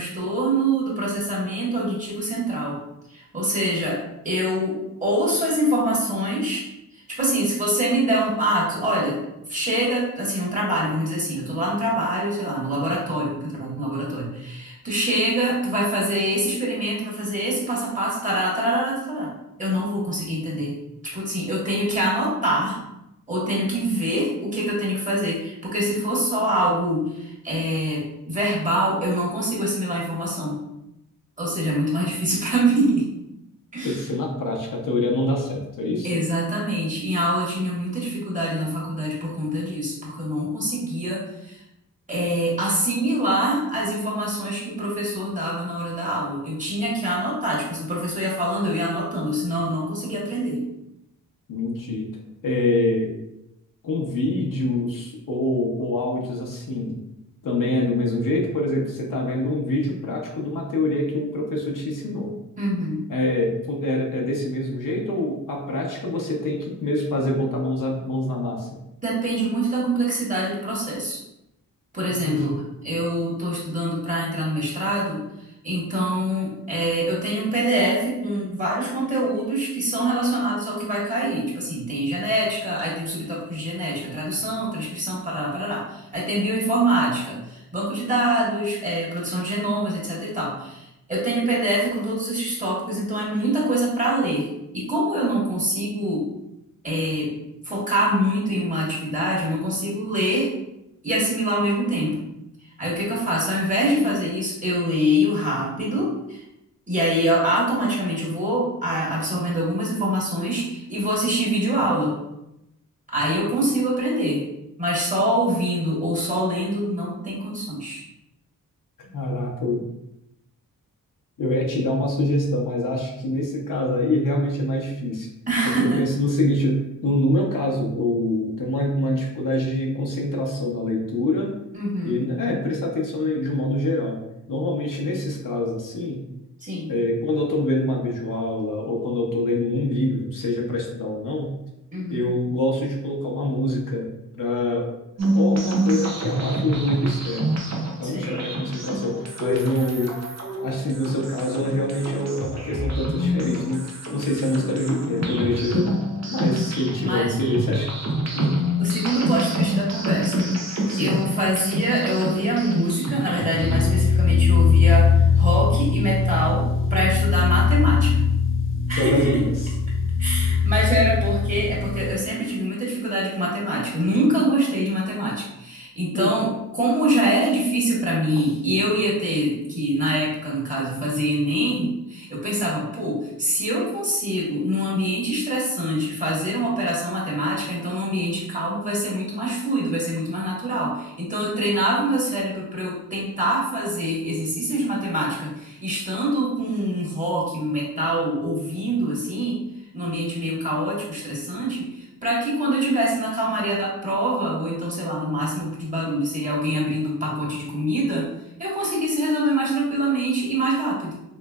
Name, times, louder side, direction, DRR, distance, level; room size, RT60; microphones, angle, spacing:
voice 1, 0.0-2.8 3.1-6.7 6.9-9.2 9.5-19.3 19.6-20.8 21.0-22.8 23.3-30.6 31.4-33.1 33.7-34.0 36.0-41.6 42.1-50.6 62.6-63.1 69.0-71.2 71.9-75.2 75.6-94.5 94.7-96.3 96.8-97.3 97.6-100.5 101.0-102.2 102.8-106.4 106.9-112.2 113.1-114.4 114.8-118.0 125.5-126.0 131.7-132.2 136.6-136.9 141.9-142.3 148.0-148.4 157.0-157.4 158.8-160.4 161.0-168.2 168.9-169.4 170.2-199.6 199.9-208.3 208.6-211.2, right 1 dB, 20° right, -4 dB, 1.3 m, -24 dB
voice 2, 33.8-36.2 51.5-52.1 52.4-53.1 53.8-57.0 57.4-62.3 63.1-68.7 72.1-72.5 119.1-119.8 121.4-125.3 125.8-131.5 132.0-134.2 134.5-136.2 136.9-141.5 142.1-144.1 144.3-144.9 145.3-147.6 148.0-150.1 150.6-153.8 154.1-157.9 158.3-158.6 160.9-161.2 168.9-169.5 176.1-176.4, left 1 dB, 65° left, -1 dB, 0.8 m, -25 dB
sound 1, 145.2-164.1, equal, 50° right, 0.7 m, -27 dB
sound 2, 163.6-172.1, left 5 dB, 40° left, 0.4 m, -20 dB
3.2 x 3.0 x 2.3 m, 0.86 s
cardioid pair, 75°, 35 cm